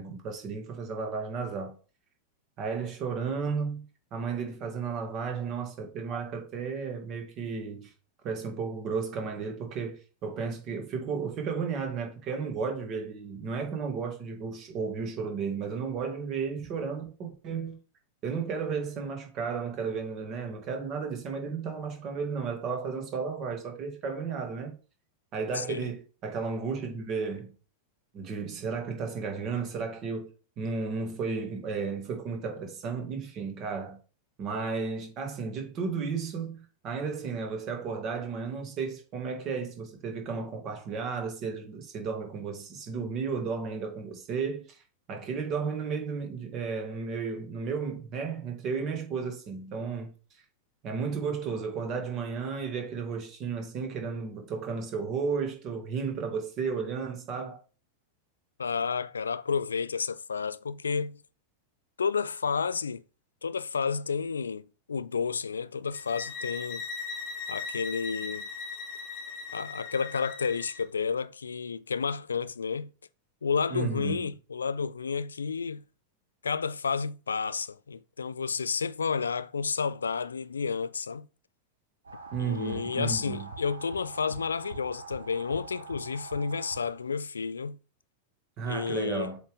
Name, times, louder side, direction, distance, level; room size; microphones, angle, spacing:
voice 1, 0.0-1.8 2.6-7.9 8.2-17.8 18.2-24.8 25.3-27.5 28.1-30.3 30.6-34.0 34.4-44.8 45.1-50.1 50.8-57.6 73.7-74.3 82.3-83.5 88.6-89.4, right 5 dB, 35° right, 1.9 m, -33 dB
voice 2, 25.5-25.9 58.6-61.2 62.0-63.0 63.4-66.8 67.5-68.5 69.5-72.9 73.4-75.8 76.4-81.3 82.4-87.8 88.6-89.3, left 5 dB, 75° left, 0.3 m, -31 dB
sound 1, 65.9-70.8, left 4 dB, 40° left, 1.1 m, -39 dB
sound 2, 82.0-87.1, right 4 dB, 75° right, 1.4 m, -44 dB
7.6 x 3.7 x 3.5 m
figure-of-eight pair, 90°, 0 cm